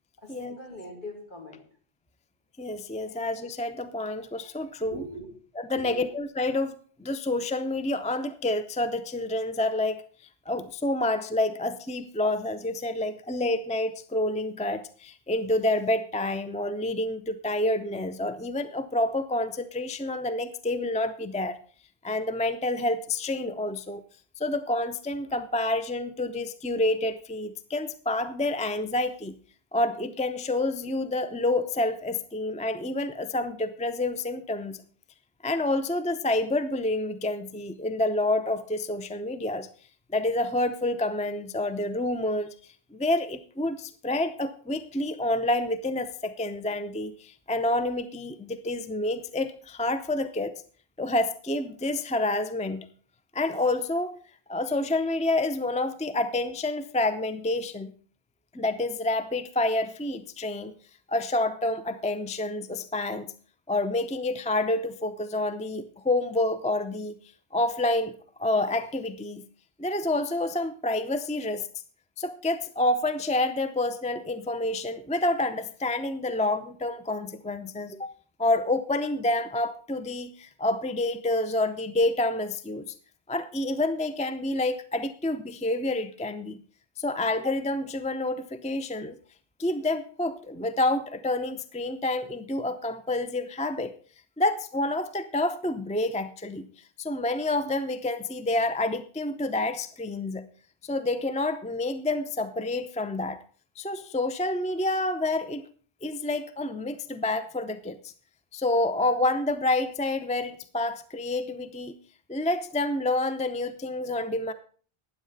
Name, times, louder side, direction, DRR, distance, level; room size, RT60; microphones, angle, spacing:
voice 1, 0.2-1.6 3.0-3.2 4.8-5.3 5.8-6.1, equal, 50° left, 0 dB, 2.9 m, -41 dB
voice 2, 2.6-5.0 5.6-10.0 10.5-21.6 22.0-24.0 24.4-29.3 29.7-34.8 35.4-39.7 40.1-42.5 42.9-50.5 51.0-52.9 53.3-54.2 54.5-57.9 58.5-60.7 61.1-63.3 63.7-67.2 67.5-69.4 69.8-71.7 72.2-78.1 78.4-82.9 83.3-86.6 87.0-89.2 89.6-93.9 94.4-96.7 97.0-100.4 100.8-103.4 103.8-105.7 106.0-108.1 108.5-112.0 112.3-114.5, left 2 dB, 10° left, 11 dB, 0.3 m, -28 dB
12.5 x 9.5 x 4.0 m, 0.42 s
omnidirectional pair, 1.1 m